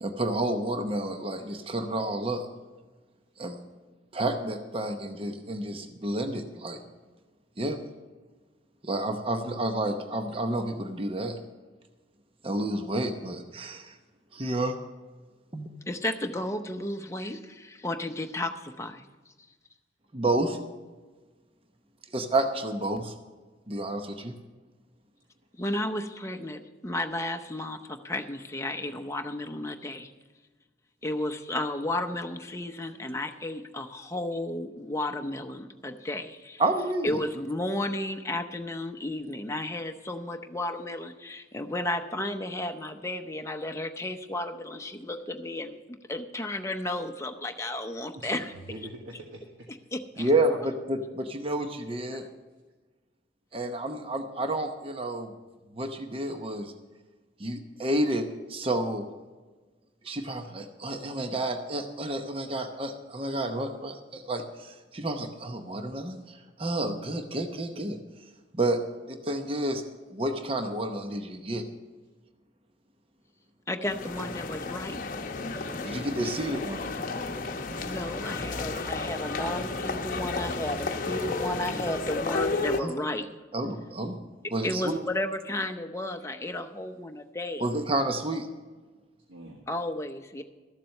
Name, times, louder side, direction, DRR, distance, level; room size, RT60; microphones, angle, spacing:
voice 1, 0.0-2.5 3.4-3.6 4.1-6.8 7.6-7.8 8.8-11.4 12.4-14.0 14.3-14.8 15.5-15.7 20.1-20.6 22.1-23.1 23.7-24.3 36.6-37.2 50.2-52.3 53.5-55.3 55.7-56.7 57.4-59.0 60.0-68.0 68.5-68.8 69.1-69.8 70.1-71.6 75.8-76.8 82.8-82.9 83.5-84.2 84.5-85.0 87.6-88.5, right 1 dB, 30° right, 6 dB, 0.8 m, -30 dB
voice 2, 15.9-19.0 25.6-30.1 31.0-36.6 37.0-48.5 49.9-50.3 73.7-75.0 77.9-83.3 84.6-87.6 89.7-90.4, left 1 dB, 15° left, 5 dB, 0.7 m, -33 dB
voice 3, 48.1-49.7 50.1-50.3 66.0-66.2 89.3-89.7, right 1 dB, 90° right, 1 dB, 1.4 m, -45 dB
sound 1, 73.8-82.8, left 3 dB, 45° left, 0.8 m, -32 dB
13.5 x 7.4 x 6.5 m, 1.3 s
head